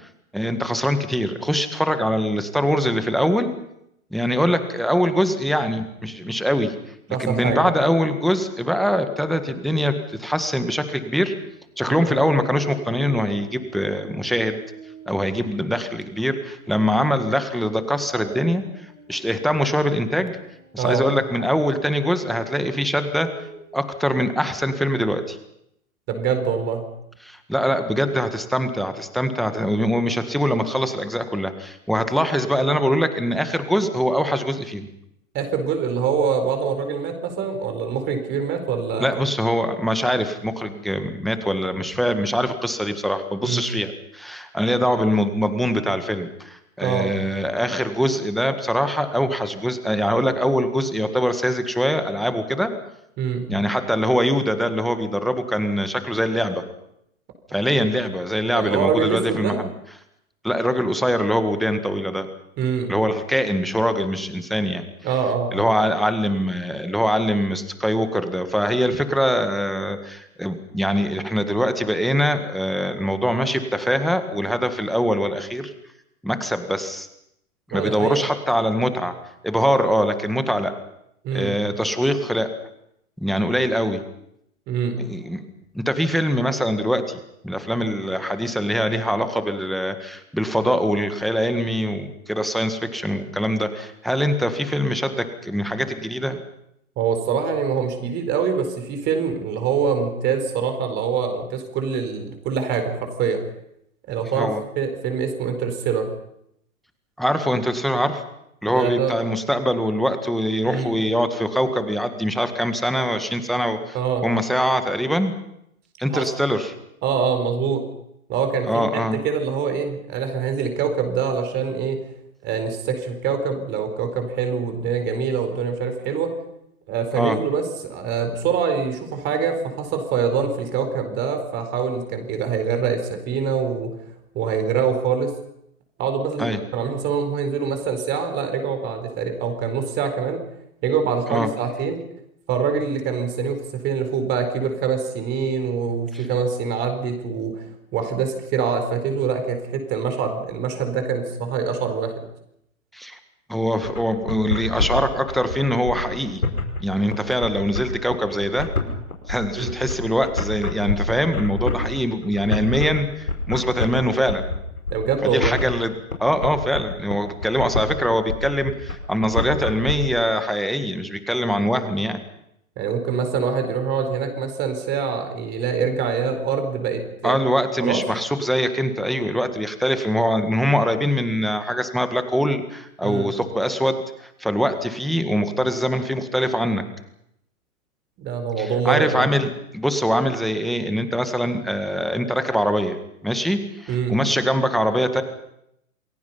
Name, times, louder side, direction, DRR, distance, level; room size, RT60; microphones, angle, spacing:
voice 1, 0.3-3.5 4.1-6.7 7.2-11.3 11.8-14.6 15.1-18.6 19.1-20.4 20.7-23.3 23.7-25.4 27.2-34.9 39.0-52.7 53.5-56.6 57.5-59.7 60.4-62.3 62.9-64.9 65.5-75.7 76.2-77.1 77.7-79.1 79.4-80.7 81.3-82.5 83.2-84.0 85.0-85.4 85.7-96.4 104.3-104.6 107.2-108.2 108.6-113.9 114.2-115.3 116.0-116.7 118.7-119.2 127.2-127.4 136.4-136.6 141.3-141.5 152.9-153.2 153.5-156.4 156.8-158.7 159.3-164.5 165.2-165.9 166.2-172.2 177.2-186.8 188.6-195.2, equal, ahead, 8 dB, 1.7 m, -23 dB
voice 2, 7.1-7.6 11.9-12.1 20.8-21.1 26.1-26.8 35.3-39.3 43.4-43.7 46.8-47.1 53.2-53.5 58.5-59.6 62.6-62.9 65.0-65.5 77.7-78.3 81.2-81.6 84.7-85.0 97.0-103.4 104.1-106.1 108.7-109.2 110.6-111.0 113.9-114.3 116.1-116.2 117.0-117.8 118.3-118.8 119.2-122.0 122.4-126.3 126.9-133.9 134.3-135.3 136.0-140.4 140.8-142.0 142.5-147.6 147.9-152.2 159.5-159.7 164.9-165.6 172.8-177.4 177.8-178.0 183.0-183.3 188.2-189.3 193.9-194.2, right 6 dB, 25° right, 7 dB, 4.5 m, -24 dB
Dog, 7.4-11.5 11.9-16.9 18.0-25.0, right 2 dB, 90° right, 5.3 m, -44 dB
sound 1, 153.8-169.9, left 3 dB, 85° left, 5.3 m, -26 dB
28.5 x 21.5 x 5.6 m, 0.77 s
figure-of-eight pair, 120°, 42 cm